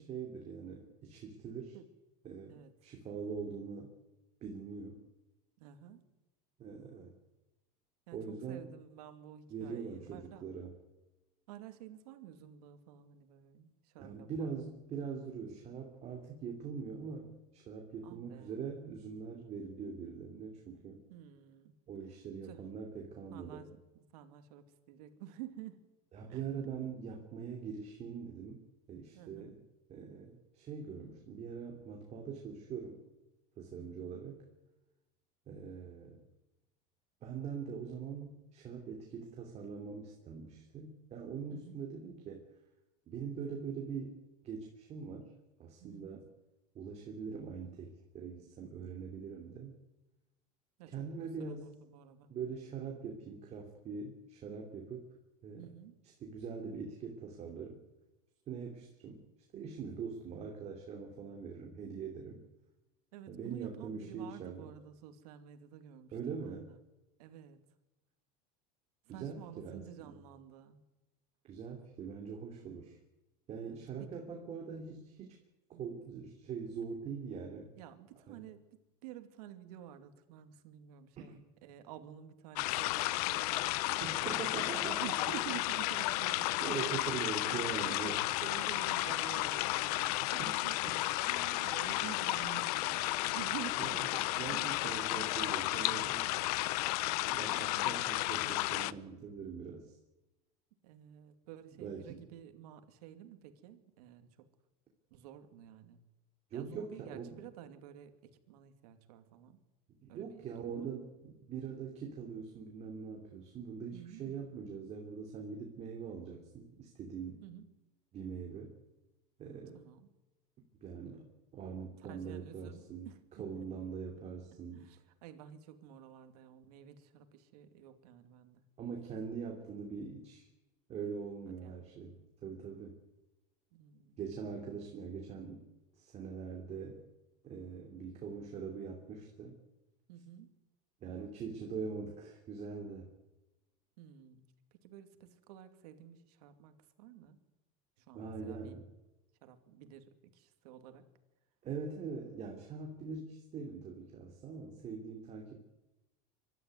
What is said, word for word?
şeydir yani içiltilir. E, evet. Şifalı olduğunu biliniyor. Aha. E, yani çok sevdim ben bu hikayeyi. Çocuklara. Hala şeyiniz var mı üzüm bağı falan hani böyle şarap yani biraz biraz duruyor. Şarap artık yapılmıyor ama şarap yapılmak ah üzere üzümler veriliyor birilerine çünkü hmm. o işleri yapanlar pek kalmadı. Senden, senden şarap isteyecektim. Ya bir ara ben yapmaya girişeyim dedim. E işte e, şey görmüştüm. Bir ara matbaada çalışıyorum tasarımcı olarak. E, benden de o zaman şarap etiketi tasarlamam istenmişti. Yani onun üstünde dedim ki benim böyle böyle bir geçmişim var. Aslında ulaşabilirim aynı tekniklere gitsem öğrenebilirim de. Ya kendime biraz böyle şarap yapayım, craft bir şarap yapıp e, işte güzel de bir etiket tasarlarım. Üstüne yapıştırırım. İşte eşime, dostuma, arkadaşlarıma falan veririm, hediye ederim. Evet, ya bunu yapan biri şey vardı içeride. Bu arada sosyal medyada görmüştüm. Öyle mi? De. Evet. Saç muhabbetinde canlandı. Güzel fikir, bence hoş olur. Yani şarap yapmak bu arada hiç hiç kol, şey zor değil yani. Ya bir tane bir, bir ara bir tane video vardı hatırlar mısın bilmiyorum şey. E, ablanın bir tane böyle şey bira gibi şeyli mi peki? Ee, çok zor mu yani? Ya yok, zor yok değil ya, gerçi o... bira da hani böyle ekipmana ihtiyaç var falan. Öyle yok ya orada birada kit alıyorsun bilmem ne yapıyorsun. Burada hiçbir Hı-hı. şey yapmayacağız. Yani burada sen gidip meyve alacaksın. İstediğin Hı-hı. bir meyve. Ee, tamam. Yani armuttan da yaparsın, kavundan da yaparsın. Ay ben hiç yokum oralarda ya. O meyveli şarap işi yok yani bende. Ama kendi yaptığını bir iç. Öyle olmuyor Hadi. her şey. Tabii tabii. Hmm. Geçen arkadaşım ya geçen senelerde e, bir kavun şarabı yapmıştı. Hı hı. Yani iki içe doyamadık. Güzeldi. Hmm. Peki böyle spesifik olarak sevdiğin bir şarap markası var mı? Şu an Aa, mesela yani. bir şarap bilir kişisi olarak. Evet evet. Yani şarap bilir kişisi değilim tabii ki aslında ama sevdiğim, takip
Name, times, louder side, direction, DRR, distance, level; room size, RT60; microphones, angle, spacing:
voice 1, 0.0-1.8 2.2-3.9 4.4-5.0 6.6-7.1 8.1-8.7 9.5-10.7 14.0-21.0 21.9-23.7 26.1-28.6 28.9-29.6 29.9-33.0 33.6-34.5 35.5-36.2 37.2-42.5 43.1-45.3 45.6-46.3 46.7-49.8 50.9-51.7 52.3-55.1 55.4-55.7 56.2-57.8 58.5-59.2 59.5-62.4 63.3-64.7 66.1-66.7 69.1-70.2 71.4-73.0 73.5-75.4 75.7-77.7 78.3-78.4 81.2-81.4 84.0-85.0 86.6-88.3 90.3-90.6 90.8-91.0 93.8-96.3 96.6-96.7 97.3-100.0 101.8-102.2 106.5-107.4 110.0-117.4 118.1-118.8 119.4-119.8 120.8-123.1 123.4-124.9 128.8-130.5 130.9-133.0 134.2-137.0 137.4-139.6 141.0-143.1 148.1-148.8 151.6-155.6, right 6 dB, 35° right, 1 dB, 2.8 m, -43 dB
voice 2, 5.6-6.0 8.1-10.4 11.5-14.5 18.0-18.6 21.1-21.7 22.4-22.7 23.3-25.8 26.3-26.4 26.8-26.9 29.1-29.5 33.7-34.2 41.5-41.8 45.8-46.2 50.8-52.3 55.5-56.0 63.1-66.7 67.2-67.6 69.1-70.8 73.6-74.3 75.7-75.8 77.8-84.5 84.9-86.6 87.1-90.2 90.5-90.8 91.3-94.1 94.5-95.4 97.7-97.9 100.8-104.5 105.1-106.0 106.5-109.6 110.1-110.9 113.9-114.4 117.4-117.7 119.7-120.1 122.0-123.7 124.7-128.6 131.4-131.8 133.7-134.3 140.1-140.5 144.0-147.4 148.0-148.8 149.4-151.1, right 11 dB, 90° right, 8 dB, 2.6 m, -51 dB
sound 1, 82.6-98.9, left 19 dB, 80° left, 0.7 m, -33 dB
24.5 x 13.0 x 9.6 m, 1.1 s
cardioid pair, 155°, 19 cm